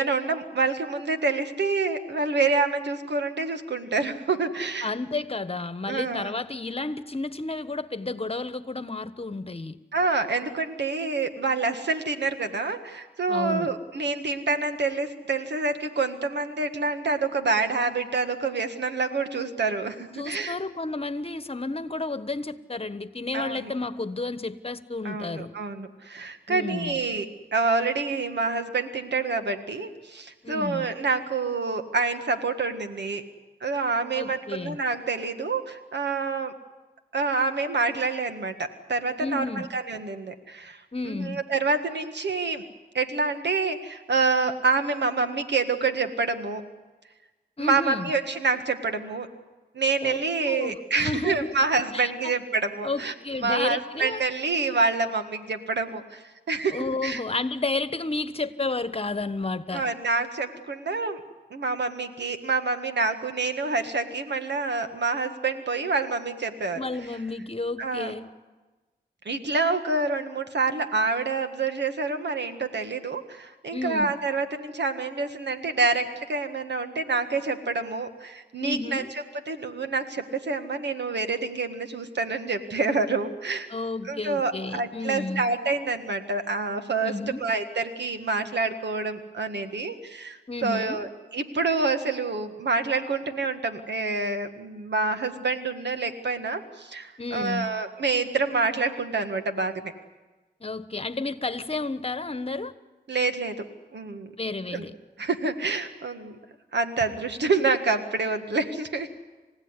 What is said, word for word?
ఏమైనా ఉన్న వాళ్ళకి ముందే తెలిస్తే వాళ్ళు వేరే ఆమెను చూసుకోనంటే చూసుకుంటారు. అంతే కదా! మళ్ళీ ఆ! తర్వాత ఇలాంటి చిన్న చిన్నవి గూడా పెద్ద గొడవలుగా కూడా మారుతూ ఉంటాయి. ఆ! ఎందుకంటే వాళ్ళస్సలు తినరు కదా! సో, అవును. నేను తింటానని తెలిస్ తెలిసేసరికి కొంతమంది ఎట్లా అంటే అదొక బ్యాడ్ హాబిట్, అదొక వ్యసనంలా గూడా చూస్తారు. చూస్తారు. కొంతమంది సంబంధం కూడా వద్దని చెప్తారండి. తినేవాళ్ళైతే అవును. మాకొద్దు అని చెప్పేస్తూ అవును. ఉంటారు. అవును. కానీ హ్మ్. ఆల్రెడీ మా హస్బెండ్ తింటాడు గాబట్టి, సో, హ్మ్. నాకు ఆయన సపోర్ట్ ఉండింది. ఆహ్, ఓకే. ఆమేమనుకుందో నాకు తెలీదు. ఆహ్, ఆహ్, ఆమేం మాట్లాడలే అనమాట. తర్వాత హుహు. నార్మల్‌గానే ఉండింది. హ్మ్. హ్మ్. తర్వాత నుంచి ఎట్లా అంటే ఆహ్, ఆమె మా మమ్మీకి ఏదో ఒకటి జెప్పడము, మా హుహు. మమ్మీ ఒచ్చి నాకు చెప్పడము, నేనెళ్ళి ఓహ్! మా హస్బెండ్‌కి జెప్పడము, ఓకే. మా డైరెక్ట్‌గా హస్బెండెళ్ళి వాళ్ళ మమ్మీకి జెప్పడము. ఓహో! అంటే డైరెక్ట్‌గా మీకు చెప్పేవారు కాదనమాట. ఆ! నాకు చెప్పకుండా మా మమ్మీకి, మా మమ్మీ నాకు, నేను హర్షకి, మళ్ళా మా హస్బెండ్ పోయి వాళ్ళ మమ్మీకి చెప్పేవారు. వాళ్ళ మమ్మీకి. ఆ! ఓకే. ఇట్లా ఒక రెండు, మూడు సార్లు ఆవిడ అబ్జర్వ్ చేసారో మరేంటో తెలీదు. ఇంకా హ్మ్. ఆ తర్వాత నుంచి ఆమేం చేసిందంటే డైరెక్ట్‌గా ఏమైనా ఉంటే నాకే చెప్పడము. "నీకు హుహు. నచ్చకపోతే నువ్వు నాకు చెప్పేసేయమ్మా, నేను వేరే దిక్కేమైనా చూస్తానని" చెప్పేవారు. ఓకే. So, okay. అట్లా హ్మ్. స్టార్ట్ అయిందనమాట. ఆహ్, ఫస్ట్ హుహు. మా ఇద్దరికి మాట్లాడుకోవడం అనేది. సో, హుహు. ఇప్పుడు అసలు మాట్లాడుకుంటూనే ఉంటాం. ఏ మా హస్బెండ్ ఉన్నా లేకపోయినా హ్మ్. ఆహ్, మేమిద్దరం మాట్లాడుకుంటాం అనమాట బాగానే. ఓకే. అంటే మీరు కలిసే ఉంటారా అందరూ? లేదు లేదు. హ్మ్. వేరే వేరే. హ్మ్. అంత అదృష్టం నాకప్పుడే వద్దులేండి.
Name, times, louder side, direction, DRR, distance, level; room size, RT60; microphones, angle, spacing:
voice 1, 0.0-4.9 5.9-6.3 9.9-20.6 23.3-23.7 25.0-27.3 27.5-33.2 33.6-36.5 37.1-42.7 42.9-46.6 47.6-49.3 49.7-57.2 59.7-61.2 61.5-66.8 67.8-68.1 69.3-83.7 84.1-99.9 103.1-103.6 103.9-104.3 104.7-104.9 105.2-106.4 106.7-109.1, right 3 dB, 80° right, 7 dB, 1.7 m, -27 dB
voice 2, 4.8-9.8 13.3-13.7 20.2-25.5 26.5-27.0 30.4-30.9 34.1-34.8 39.2-39.7 40.9-41.4 47.6-48.1 50.0-50.2 50.4-51.5 51.9-52.3 52.8-54.2 56.7-59.9 66.8-68.3 73.7-74.1 78.6-79.1 83.7-85.5 87.0-87.4 90.5-91.1 97.2-97.7 100.6-102.7 104.4-104.9, left 3 dB, 35° left, 13 dB, 1.3 m, -31 dB
28.5 x 16.0 x 9.8 m, 1.2 s
cardioid pair, 45°, 18 cm